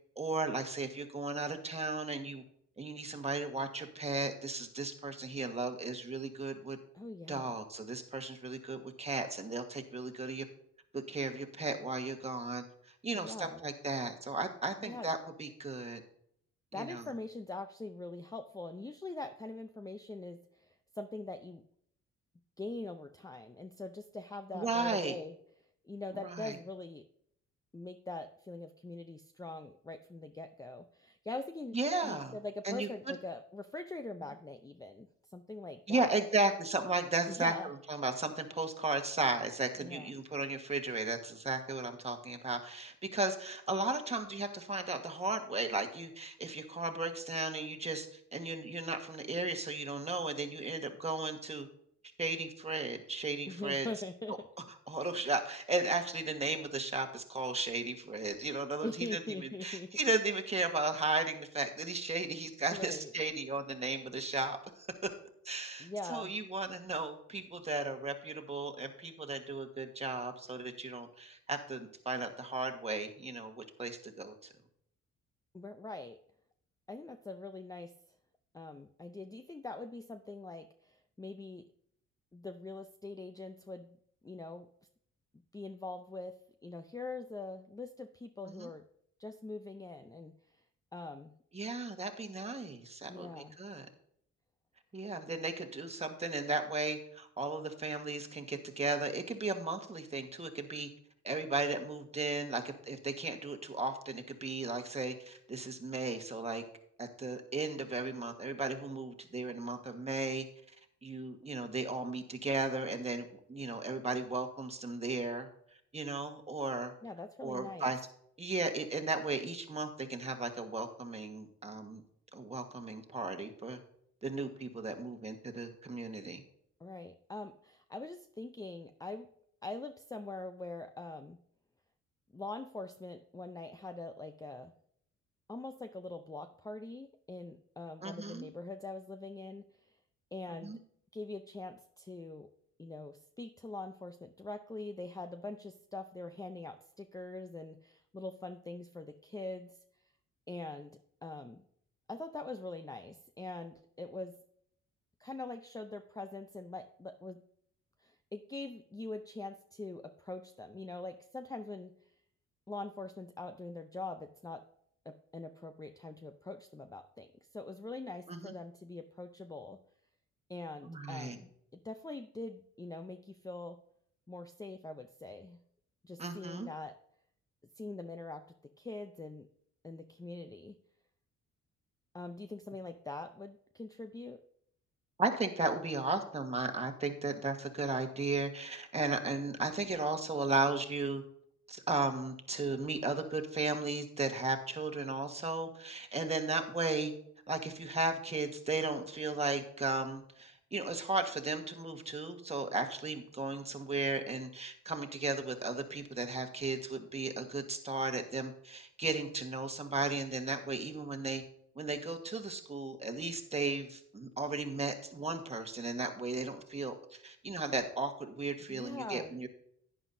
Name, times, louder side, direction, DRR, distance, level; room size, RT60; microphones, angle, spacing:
voice 1, 0.2-2.4 2.8-6.8 7.3-10.4 10.9-12.6 13.0-16.0 16.7-17.0 24.5-25.1 26.2-26.5 31.7-32.3 32.6-32.9 35.9-51.7 52.2-53.9 54.9-64.9 65.4-74.3 88.6-88.7 91.5-93.8 94.9-100.9 101.2-106.6 107.0-110.4 111.0-115.5 115.9-116.9 117.4-118.0 118.4-122.0 122.3-123.8 124.2-126.4 138.0-138.5 140.6-140.8 168.3-168.5 170.9-171.4 176.2-176.7 185.2-191.2 191.7-197.1 197.5-211.4 211.7-219.5, right 3 dB, 20° right, 6 dB, 1.5 m, -35 dB
voice 2, 6.9-7.5 13.1-13.6 14.8-15.1 16.7-21.6 22.6-25.3 25.8-27.0 27.7-31.8 32.0-35.1 35.3-36.2 37.3-37.7 39.8-40.1 53.5-54.5 58.8-60.0 62.7-63.1 65.8-66.3 75.5-76.2 76.9-77.9 78.5-81.6 82.3-84.0 84.2-84.7 85.5-88.9 89.2-90.6 90.9-91.3 93.1-93.6 117.0-117.9 126.8-129.3 129.6-131.4 132.3-134.7 135.5-139.9 140.3-140.8 141.1-142.5 142.8-149.8 150.5-151.6 152.1-154.4 155.2-157.4 158.0-162.0 162.7-164.6 165.1-167.3 167.5-169.8 170.5-173.8 174.3-175.6 176.0-177.0 177.8-178.4 178.8-179.5 179.8-180.8 182.1-184.4 218.7-219.3, left 2 dB, 10° left, 8 dB, 0.5 m, -43 dB
11.0 x 10.0 x 2.7 m, 0.67 s
cardioid pair, 90°, 30 cm